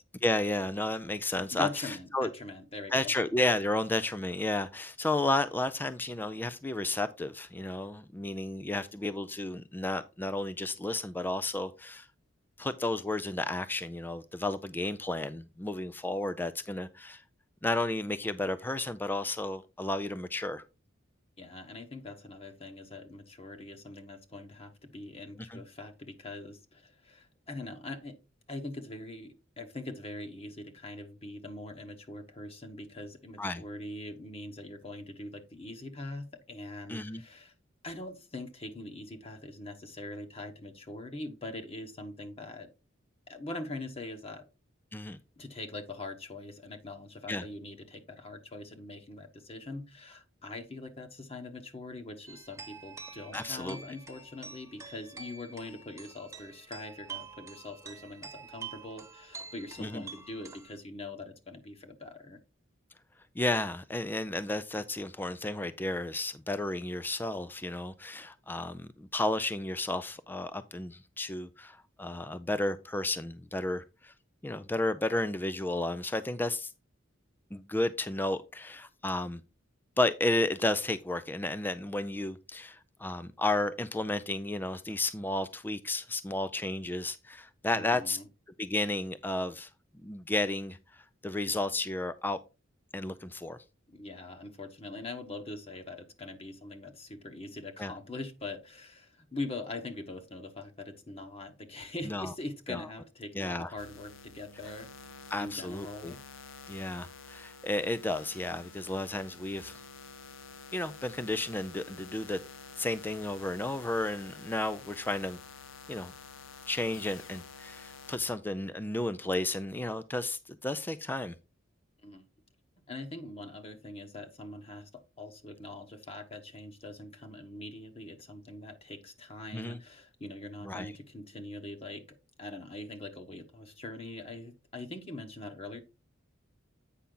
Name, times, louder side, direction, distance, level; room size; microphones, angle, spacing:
voice 1, 0.2-2.3 2.9-12.1 12.6-17.2 17.6-20.6 25.5-25.6 33.4-33.6 36.9-37.2 44.9-45.2 47.3-47.4 53.3-53.8 59.8-60.0 63.4-74.1 74.4-76.7 77.5-79.4 80.0-88.2 88.6-89.7 90.0-92.4 92.9-93.6 97.8-97.9 102.1-102.3 102.7-102.8 103.3-103.7 105.3-106.1 106.7-109.8 110.7-112.4 112.8-115.4 115.9-116.1 116.7-121.4 129.5-129.8 130.6-130.9, left 2 dB, 10° left, 0.4 m, -32 dB
voice 2, 1.5-3.1 21.4-28.2 28.5-37.5 37.8-42.7 43.3-44.5 45.4-62.4 87.7-88.2 93.9-106.2 122.0-122.2 122.9-124.9 125.2-132.0 132.4-135.8, left 2 dB, 30° left, 1.1 m, -43 dB
sound 1, 52.3-60.8, right 5 dB, 15° right, 1.1 m, -47 dB
sound 2, 103.8-118.2, left 4 dB, 70° left, 0.8 m, -49 dB
8.4 x 5.7 x 3.8 m
head